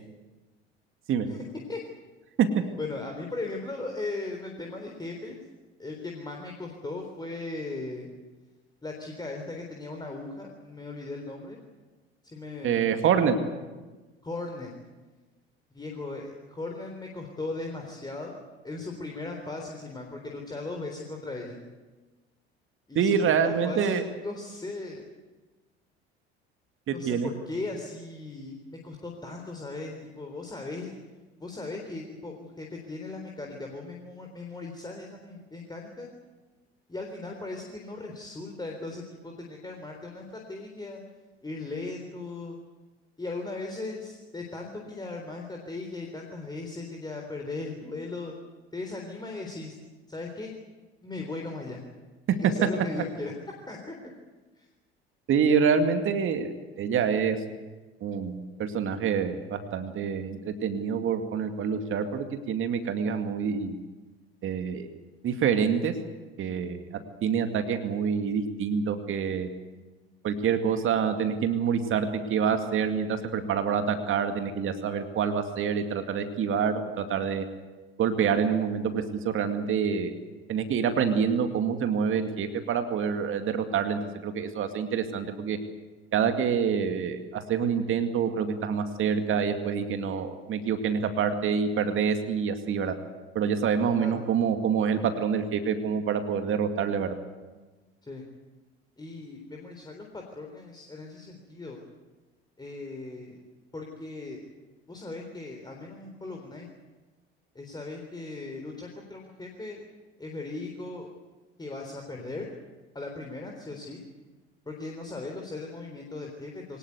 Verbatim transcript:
Sí, Bueno, a mí, por ejemplo, eh, en el tema de jefes, el que más me costó fue la chica esta que tenía una aguja, me olvidé el nombre. Si me... eh, Hornet. Hornet. Viejo, eh, Hornet me costó demasiado en su primera fase encima, porque luché dos veces contra ella. Y su Sí, segunda fase, realmente, no sé, ¿qué no sé por tiene? qué así me costó tanto, ¿sabes? Tipo, vos sabés, vos sabés que tipo, un jefe tiene la mecánica, vos memo- memorizás esa me- mecánica y al final parece que no resulta, entonces tipo tenés que armarte una estrategia, ir lento, y algunas veces de tanto que ya armás estrategia y tantas veces que ya perdés el duelo, te desanima y decís, ¿sabes qué? Me voy nomás ya. Que sea lo que Dios quiera. Sí, realmente ella es un personaje bastante entretenido por, con el cual luchar porque tiene mecánicas muy eh, diferentes, que a- tiene ataques muy distintos, que cualquier cosa tenés que memorizarte qué va a hacer mientras se prepara para atacar, tenés que ya saber cuál va a ser y tratar de esquivar o tratar de golpear en el momento preciso. Realmente tenés que ir aprendiendo cómo se mueve el jefe para poder eh, derrotarle. Entonces creo que eso hace interesante porque cada que haces un intento creo que estás más cerca y después dije no, me equivoqué en esta parte y perdés y así, ¿verdad? Pero ya sabes más o menos Claro, cómo, cómo es el patrón del jefe como para poder derrotarle, ¿verdad? sí. Y memorizar los patrones en ese sentido, eh, porque vos sabés que, al menos en Hollow Knight, eh, sabés que luchar contra un jefe es verídico que vas a perder a la primera, sí o sí, porque no sabés los set de movimiento del jefe, entonces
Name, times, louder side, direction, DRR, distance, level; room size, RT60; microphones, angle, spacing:
voice 1, 2.8-5.4 5.8-8.1 8.8-11.6 12.2-12.9 14.2-14.7 15.7-18.4 18.6-21.6 22.9-25.0 26.9-30.9 31.4-36.1 36.9-41.0 41.4-42.6 43.2-48.3 48.7-49.8 50.1-50.5 51.0-51.8 52.4-53.3 53.7-54.0 54.6-54.7 94.0-94.2 98.0-98.2 99.0-101.8 102.6-103.4 103.7-104.4 104.9-106.7 107.6-109.8 110.2-111.1 111.6-112.5 112.9-114.0 114.7-116.8, left 3 dB, 15° left, 1 dB, 3.8 m, -38 dB
voice 2, 12.6-13.4 23.0-24.0 26.9-27.3 55.3-57.4 58.0-63.8 64.4-64.9 65.2-65.9 66.4-69.5 70.2-77.4 78.0-80.2 80.5-85.6 86.1-92.9 93.3-97.1, right 7 dB, 40° right, 7 dB, 2.3 m, -26 dB
23.5 x 19.5 x 8.2 m, 1.3 s
figure-of-eight pair, 60°, 31 cm